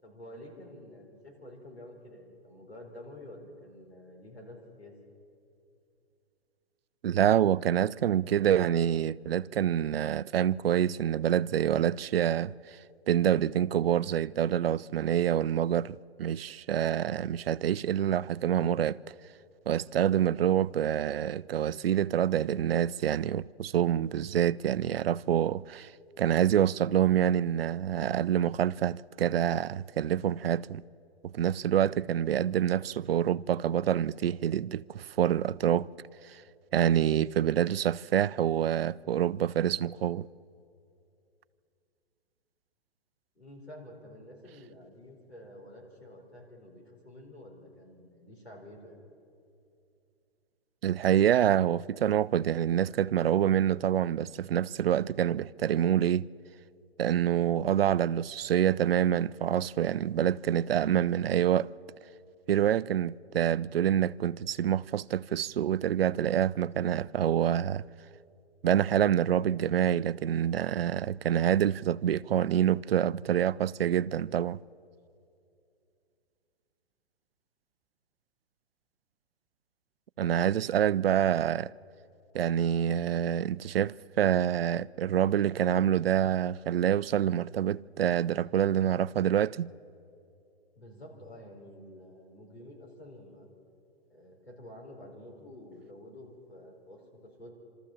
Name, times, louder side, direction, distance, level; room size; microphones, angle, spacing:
voice 1, 0.0-4.9 43.3-49.0 90.8-93.5 94.1-97.5, left 1 dB, 90° left, 4.7 m, -49 dB
voice 2, 7.0-12.8 13.1-19.1 19.7-25.9 26.2-30.8 31.2-35.9 36.2-36.4 36.7-40.3 50.8-56.3 57.0-61.7 62.5-67.9 68.6-74.6 80.2-81.7 82.3-89.7, right 10 dB, 70° right, 0.5 m, -27 dB
27.5 x 13.5 x 7.4 m
figure-of-eight pair, 115°, 31 cm